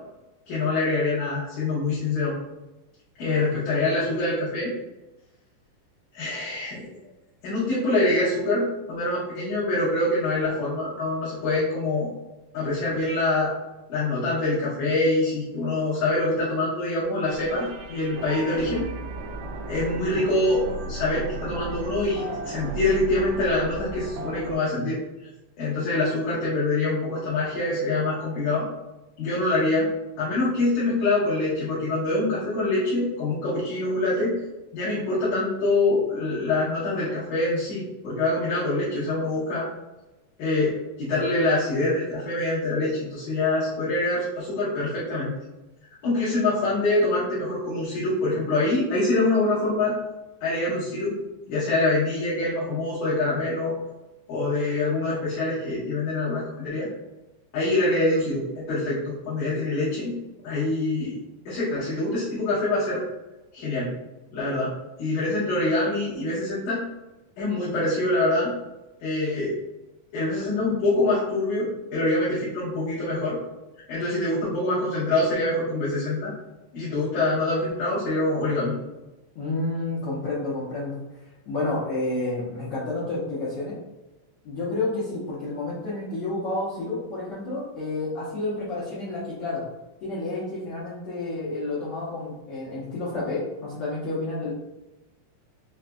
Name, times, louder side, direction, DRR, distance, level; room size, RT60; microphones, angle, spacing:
voice 1, 0.5-2.3 3.2-4.7 6.1-6.9 7.4-12.1 12.5-13.5 13.9-18.9 19.7-25.0 25.6-28.7 29.2-29.9 30.2-34.3 34.7-39.7 40.4-45.3 46.0-50.0 50.4-51.1 51.5-53.7 54.3-56.9 57.5-60.1 60.4-61.2 61.5-63.0 63.5-63.9 64.3-64.7 65.0-66.8 67.4-68.5 69.0-69.6 70.1-73.4 73.9-76.3 76.7-78.7, left 2 dB, 70° left, -9 dB, 2.4 m, -25 dB
sound 1, 17.3-24.5, right 3 dB, 80° right, 2.0 m, -35 dB
voice 2, 79.3-81.0 81.5-83.7 84.4-89.6 90.0-94.5, left 2 dB, 90° left, -9 dB, 1.2 m, -30 dB
5.7 x 2.5 x 2.2 m, 1.0 s
omnidirectional pair, 4.0 m